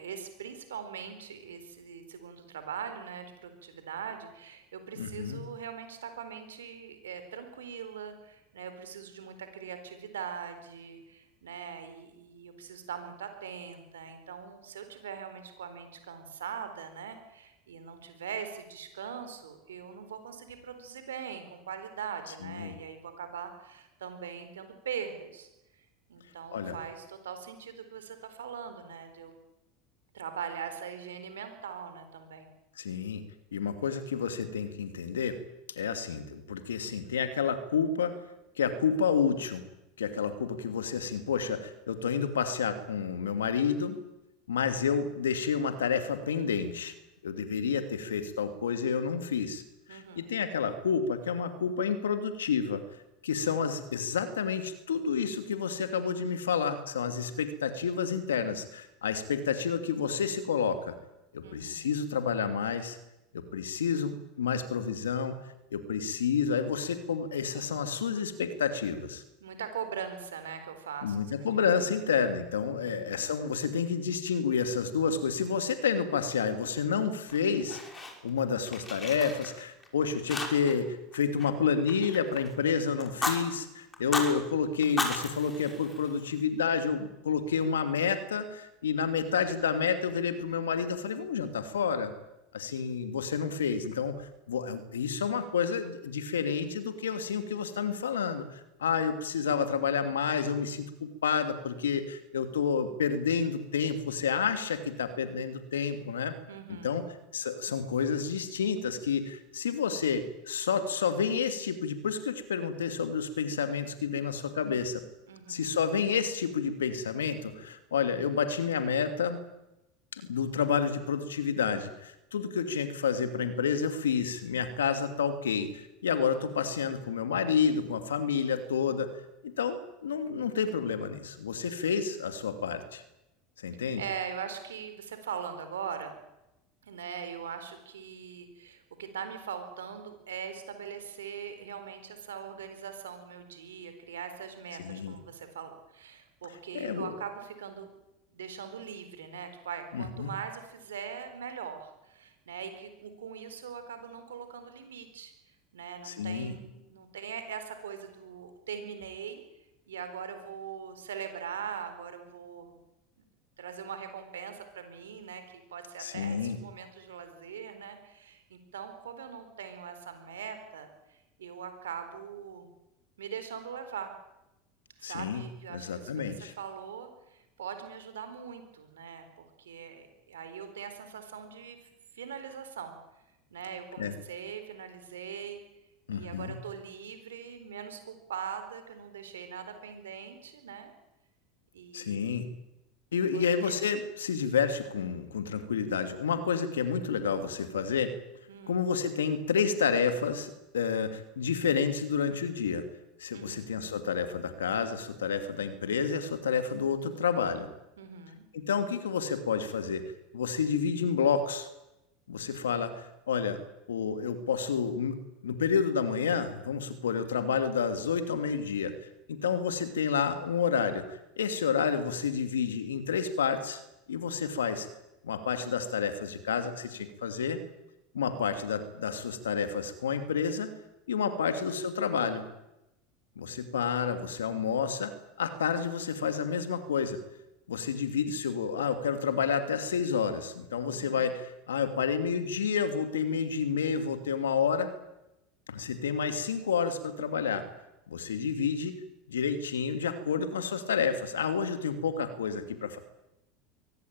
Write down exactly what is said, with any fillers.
Esse principalmente esse segundo trabalho, né, de produtividade, eu preciso Uhum. realmente estar com a mente, eh, tranquila, né, eu preciso de muita criatividade, né, e e eu preciso estar muito atenta. Então, se eu estiver realmente com a mente cansada, né, e não tiver esse descanso, eu não vou conseguir produzir bem, com qualidade, né, e Sim. aí vou acabar também tendo perdas. Então Olha faz total sentido o que você está falando, né, de eu trabalhar essa higiene mental, né, também. Sim, e uma coisa que você tem que entender é assim, porque assim, tem aquela culpa que é a culpa útil, que é aquela culpa que você assim, poxa, eu tô indo passear com o meu marido, mas eu deixei uma tarefa pendente. Eu deveria ter feito tal coisa e eu não fiz. E Uhum. tem aquela culpa que é uma culpa improdutiva, que são as, exatamente tudo isso que você acabou de me falar, que são as expectativas internas. A expectativa que você se coloca. Eu Uhum. preciso trabalhar mais, eu preciso mais provisão, eu preciso. Aí você, como- essas são as suas expectativas. Muita cobrança, né, que eu faço, Muita assim. cobrança interna. Então, é, essa, você tem que distinguir essas duas coisas. Se você está indo passear e você não fez uma das suas tarefas, poxa, eu tinha que ter feito uma planilha para a empresa, eu não fiz. Eu, eu coloquei, você falou que é por produtividade, eu coloquei uma meta e na metade da meta eu virei para o meu marido e falei, vamos jantar fora? Assim, você não fez. Então, vo- isso é uma coisa diferente do que assim, o que você está me falando. Ah, eu precisava trabalhar mais, eu me sinto culpada porque eu estou perdendo tempo. Você acha que está perdendo tempo, né? Uhum. Então, s- são coisas distintas que se você só, só vem esse tipo de... Por isso que eu te perguntei sobre os pensamentos que vem na sua cabeça. Se Uhum. só vem esse tipo de pensamento, olha, eu bati minha meta do trabalho de produtividade. Tudo que eu tinha que fazer para a empresa eu fiz, minha casa está ok. E agora eu estou passeando com meu marido, com a família toda. Então, não, não tem problema nisso. Você fez a sua parte. Você entende? É, eu acho que você falando agora, né, eu acho que o que está me faltando é estabelecer realmente essa organização no meu dia, criar essas metas, como Sim. você falou. É, Porque eu vo- acabo ficando deixando livre, né? Tipo, ai, quanto Uhum. mais eu fizer, melhor, né? E que com com isso eu acabo não colocando limite, né? Não Sim. tem, não tem essa coisa do terminei e agora eu vou celebrar, agora eu vou trazer uma recompensa para mim, né, que pode ser até esses Sim. momentos de lazer, né. Então, como eu não tenho essa meta, eu acabo me deixando levar, sabe. Sim, Eu acho que isso que você exatamente. falou pode me ajudar muito, né, porque aí eu tenho a sensação de finalização, né. Eu É. comecei, finalizei, e agora eu Uhum. tô livre, menos culpada, que eu não deixei nada pendente, né, e Sim. E, e aí poderia. você se diverte com, com tranquilidade. Uma coisa que é muito legal você fazer, como Hum. você tem três tarefas eh, diferentes durante o dia. Se você tem a Uhum. sua tarefa da casa, a sua tarefa da empresa e a sua tarefa do outro trabalho. Uhum. Então, o que que você pode fazer? Você divide em blocos. Você fala, olha, o- eu posso, no período da manhã, vamos supor, eu trabalho das oito ao meio-dia. Então, você tem lá um horário. Esse horário você divide em três partes e você faz uma parte das tarefas de casa que você tinha que fazer, uma parte da- das suas tarefas com a empresa e uma parte do seu trabalho. Você para, você almoça, à tarde você faz a mesma coisa. Você divide seu, ah, eu quero trabalhar até às seis horas. Então você vai, ah, eu parei meio-dia, voltei meio-dia e meio, voltei uma hora. Você tem mais cinco horas para trabalhar. Você divide direitinho de acordo com as suas tarefas. Ah, hoje eu tenho pouca coisa aqui para fazer.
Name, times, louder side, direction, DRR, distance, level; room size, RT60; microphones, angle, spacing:
voice 1, 0.0-25.5 25.8-29.3 30.1-32.5 49.9-50.3 61.4-61.9 69.4-71.7 72.8-73.3 106.5-107.0 115.3-115.8 126.5-126.7 134.0-136.1 136.8-147.9 148.3-155.3 155.7-159.4 159.9-162.8 163.6-172.7 173.2-174.1 175.0-181.8 182.1-183.0 183.5-185.6 186.1-190.9 191.7-192.3 193.1-193.7 198.5-198.8 203.3-203.8 208.0-208.4 231.3-231.6 240.9-241.2, right 7 dB, 85° right, 9 dB, 4.3 m, -41 dB
voice 2, 5.0-5.4 22.4-22.8 26.5-26.8 32.8-33.2 33.5-35.4 35.8-38.2 38.6-39.6 40.0-44.0 44.5-46.9 47.2-49.6 49.9-52.8 53.2-60.9 61.3-63.0 63.3-65.4 65.7-69.2 71.0-92.1 92.5-106.3 106.7-107.1 107.3-115.0 115.5-119.4 120.1-129.1 129.4-133.0 133.6-134.0 144.8-145.2 146.7-147.1 149.9-150.3 156.0-156.5 166.0-166.6 175.0-175.4 175.7-176.5 184.0-184.1 186.1-186.6 191.9-192.5 193.1-198.1 198.7-202.9 203.2-207.7 208.5-210.0 210.3-211.7 212.3-213.6 213.9-218.9 219.3-223.8 224.1-224.9 225.2-227.6 228.1-230.7 231.1-232.5 233.4-235.1 235.4-237.2 237.7-244.9 245.7-247.7 248.1-249.0 249.3-253.0, left 6 dB, 90° left, 9 dB, 2.7 m, -30 dB
Fire, 77.3-78.4 78.7-79.9 80.3-80.9 81.1-82.5 83.0-83.4 83.9-84.3 84.8-86.4, left 3 dB, 15° left, 6.2 m, -35 dB
23.5 x 18.5 x 8.9 m, 0.91 s
hypercardioid pair, 85°, 0 cm